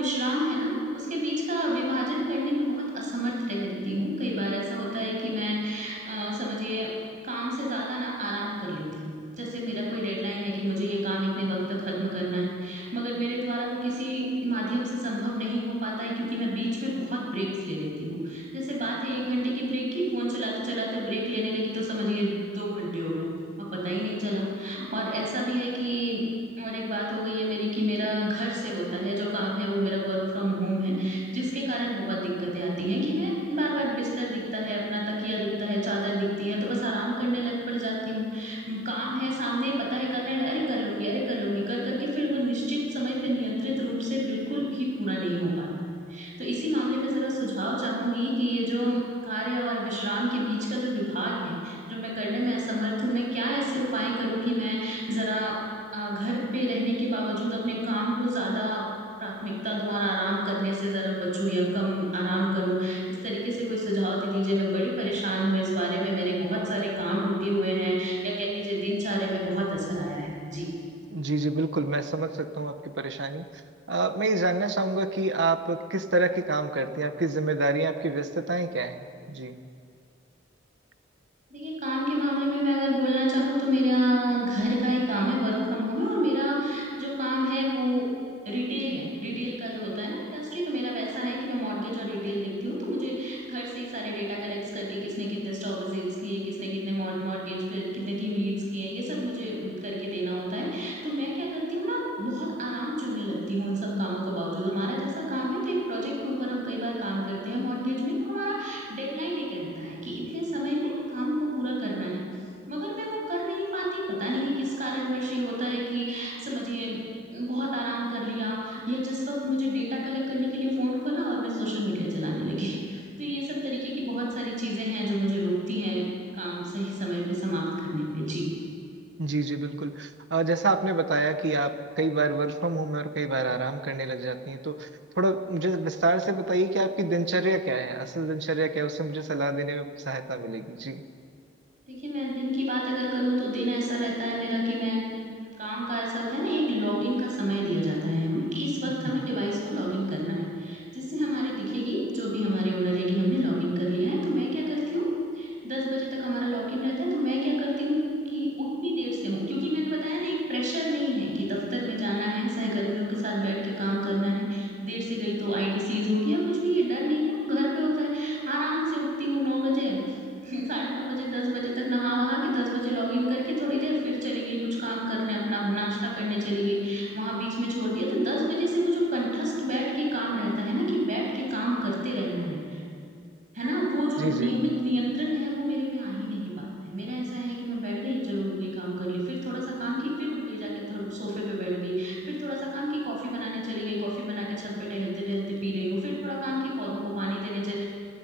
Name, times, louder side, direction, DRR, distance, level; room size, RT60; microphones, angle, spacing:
voice 1, 0.0-6.9 7.2-9.0 9.4-23.3 23.6-26.2 26.6-55.6 55.9-58.8 59.2-70.7 81.5-88.0 88.5-112.3 112.7-117.1 117.3-126.1 126.4-128.5 141.9-155.1 155.4-170.0 170.4-182.8 183.5-197.8, equal, 45° right, -1 dB, 7.2 m, -29 dB
voice 2, 71.1-73.4 73.9-79.6 129.2-134.9 135.2-141.0 149.1-149.3 184.2-184.5, right 2 dB, 70° right, 9 dB, 1.2 m, -27 dB
22.5 x 17.0 x 9.8 m, 2.3 s
head